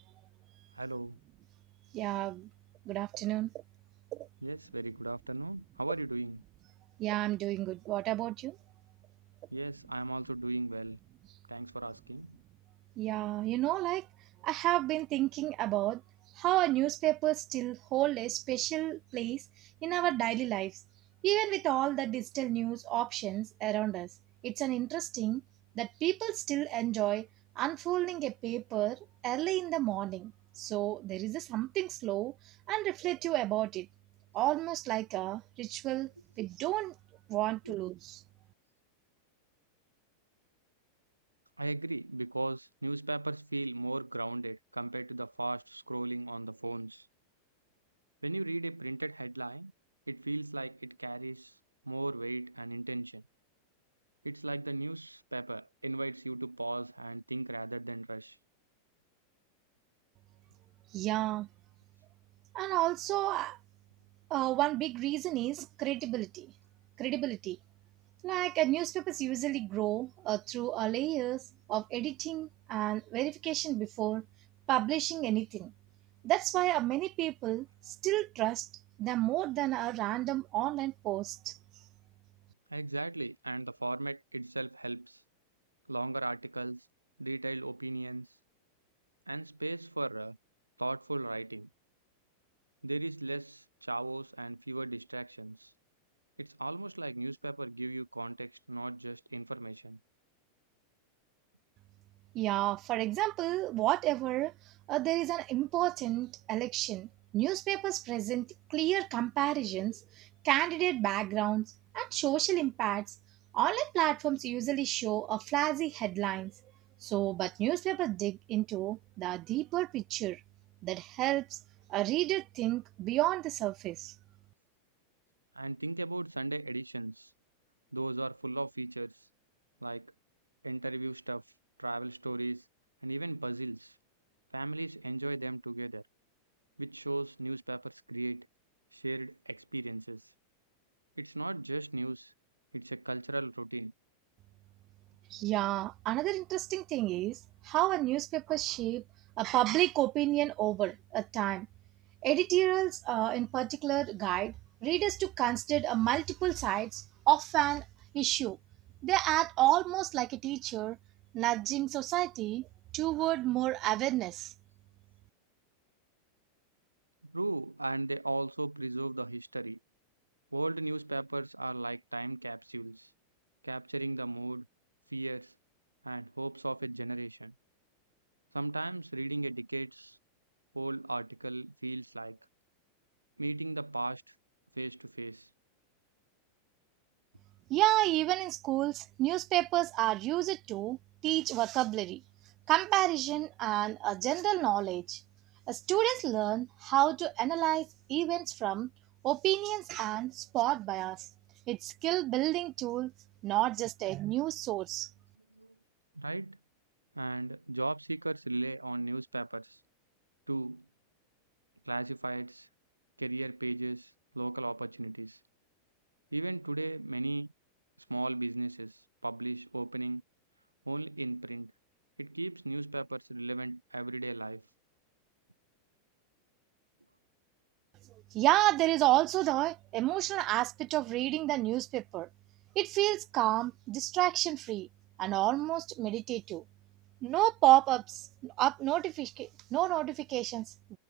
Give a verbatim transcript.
Hello. Yeah, good afternoon. Yes, very good afternoon. How are you doing? Yeah, I'm doing good. What about you? Yes, I am also doing well. Thanks for asking. Yeah, you know, like I have been thinking about how a newspaper still hold a special place in our daily lives, even with all the digital news options around us. It's an interesting that people still enjoy unfolding a paper early in the morning. So there is a something slow and reflective about it, almost like a ritual we don't want to lose. I agree because newspapers feel more grounded compared to the fast scrolling on the phones. When you read a printed headline, it feels like it carries more weight and intention. It's like the newspaper invites you to pause and think rather than rush. Yeah, and also uh, one big reason is credibility. Credibility. Like uh, newspapers usually grow uh, through uh, layers of editing and verification before publishing anything. That's why uh, many people still trust them more than a random online post. Exactly, and the format itself helps. Longer articles, detailed opinions, and space for uh, thoughtful writing. There is less chaos and fewer distractions. It's almost like newspaper give you context, not just information. Yeah, for example, whatever uh, there is an important election, newspapers present clear comparisons, candidate backgrounds, and social impacts. Online platforms usually show a flashy headlines. So, but newspapers dig into the deeper picture that helps a reader think beyond the surface. And think about Sunday editions. Those are full of features like interview stuff, travel stories, and even puzzles. Families enjoy them together, which shows newspapers create shared experiences. It's not just news, it's a cultural routine. Yeah, another interesting thing is how a newspaper shape a public opinion over a time. Editorials, uh, in particular, guide readers to consider a multiple sides of an issue. They act almost like a teacher, nudging society toward more awareness. True, and they also preserve the history. Old newspapers are like time capsules, capturing the mood, fears, and hopes of a generation. Sometimes reading a decades old article feels like meeting the past face to face. Yeah, even in schools, newspapers are used to teach vocabulary, comparison, and uh, general knowledge. Uh, Students learn how to analyze events from opinions and spot bias. It's skill building tool, not just a news source. Right? And job seekers rely on newspapers to classifieds, career pages, local opportunities. Even today, many small businesses publish opening only in print. It keeps newspapers relevant everyday life. Yeah, there is also the emotional aspect of reading the newspaper. It feels calm, distraction free, and almost meditative. No pop ups, up notific- no notifications,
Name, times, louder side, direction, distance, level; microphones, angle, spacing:
voice 1, 0.7-1.2 4.4-6.4 9.5-11.0 11.5-12.4 37.6-37.8 41.6-47.1 48.2-49.7 50.1-51.5 51.9-53.2 54.2-58.4 82.7-85.2 85.9-86.9 87.2-88.3 89.3-90.4 90.8-91.7 92.8-95.7 96.4-100.0 125.5-127.3 127.9-129.3 129.8-130.1 130.6-131.4 131.8-132.6 133.0-134.0 134.5-136.0 136.8-138.5 138.9-140.3 141.2-142.3 142.7-143.9 167.2-169.8 170.5-173.1 173.6-174.7 175.1-175.5 176.0-177.5 178.5-180.2 180.7-182.4 183.4-184.2 184.7-185.5 205.6-205.7 206.1-206.6 207.1-209.8 210.5-210.8 211.8-212.7 213.2-215.4 216.3-217.5 218.1-220.2 220.9-221.7 222.2-224.6, right 2 dB, 85° right, 3.0 m, -36 dB
voice 2, 1.9-2.5 2.9-3.5 4.1-4.3 7.0-8.6 13.0-14.1 14.4-16.0 16.4-19.4 19.8-20.8 21.2-24.1 24.4-25.4 25.8-27.3 27.6-30.3 30.6-32.3 32.7-33.9 34.3-36.1 36.4-36.9 37.3-38.2 60.9-61.5 62.5-63.6 64.3-66.5 67.0-67.6 68.2-71.4 71.7-74.2 74.7-75.7 76.2-78.7 79.0-81.6 102.3-104.5 104.9-111.7 111.9-113.1 113.5-116.5 117.0-120.4 120.8-121.6 121.9-124.1 145.3-147.4 147.6-149.0 149.4-151.7 152.2-154.5 154.8-157.8 158.1-158.6 159.0-161.0 161.3-162.7 162.9-164.5 187.7-191.0 191.2-192.2 192.7-195.2 195.7-198.9 199.2-201.3 201.7-203.1 203.4-205.1 228.3-232.3 232.8-234.9 235.2-236.6 237.2-241.0, right 17 dB, 35° right, 2.0 m, -30 dB
figure-of-eight pair, 90°, 0 cm